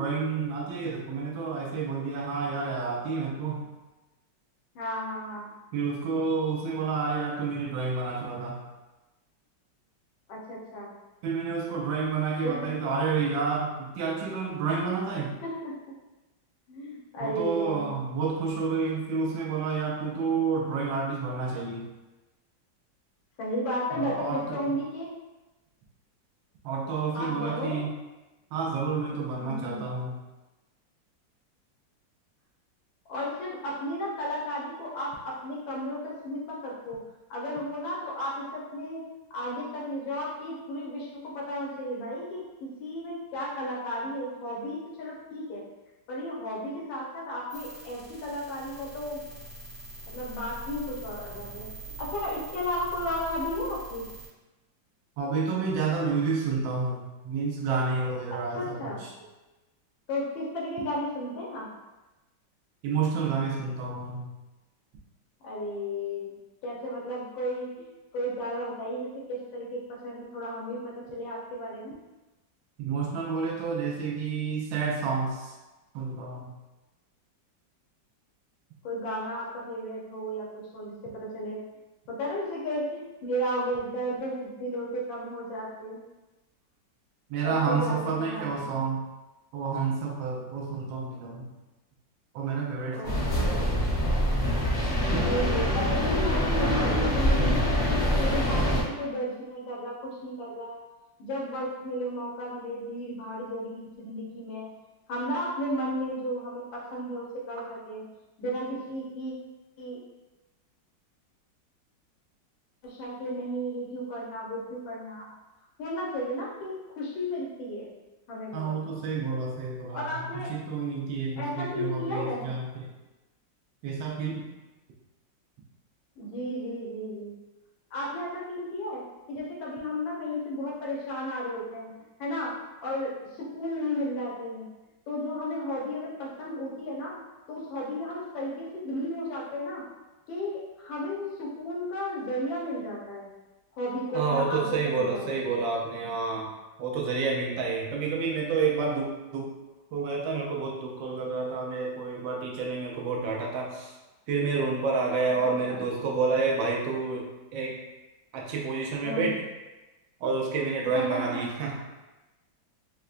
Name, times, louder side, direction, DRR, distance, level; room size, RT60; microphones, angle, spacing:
voice 1, 0.0-3.7 5.7-8.6 11.2-15.3 17.2-21.9 23.9-24.6 26.6-28.0 28.5-30.2 55.2-59.1 62.8-64.3 72.8-75.5 75.9-76.5 87.3-89.0 89.5-91.5 92.3-93.3 118.5-120.2 120.5-122.9 123.8-124.4 144.1-146.5 146.8-149.6 149.9-153.9 154.3-157.8 158.3-159.4 160.2-161.8, right 4 dB, 80° right, -1 dB, 1.3 m, -29 dB
voice 2, 4.7-5.5 10.3-10.9 12.4-12.7 15.2-15.8 16.7-18.0 23.4-25.1 27.1-27.8 29.4-29.9 33.1-37.0 37.3-39.0 39.3-45.6 46.1-49.2 50.1-51.7 52.0-54.1 58.3-59.0 60.1-61.7 65.4-66.3 66.6-71.9 78.8-80.5 80.7-81.6 82.1-86.0 87.4-88.7 92.9-93.8 94.9-95.0 95.3-100.7 101.2-104.7 105.1-108.0 108.4-109.3 109.8-110.0 112.8-115.3 115.8-117.9 118.3-118.7 119.9-120.5 121.4-122.5 126.2-127.4 127.9-131.9 132.2-132.5 132.8-133.1 133.4-134.6 135.1-137.2 137.5-139.8 140.3-143.3 143.7-145.5 155.4-155.8 159.0-159.3 160.8-161.4, equal, 85° left, -4 dB, 1.6 m, -34 dB
sound 1, 47.5-54.3, right 2 dB, 50° right, 1.6 m, -43 dB
sound 2, 93.0-98.8, equal, 45° left, 0.7 m, -25 dB
4.6 x 2.1 x 2.4 m, 1.1 s
omnidirectional pair, 2.1 m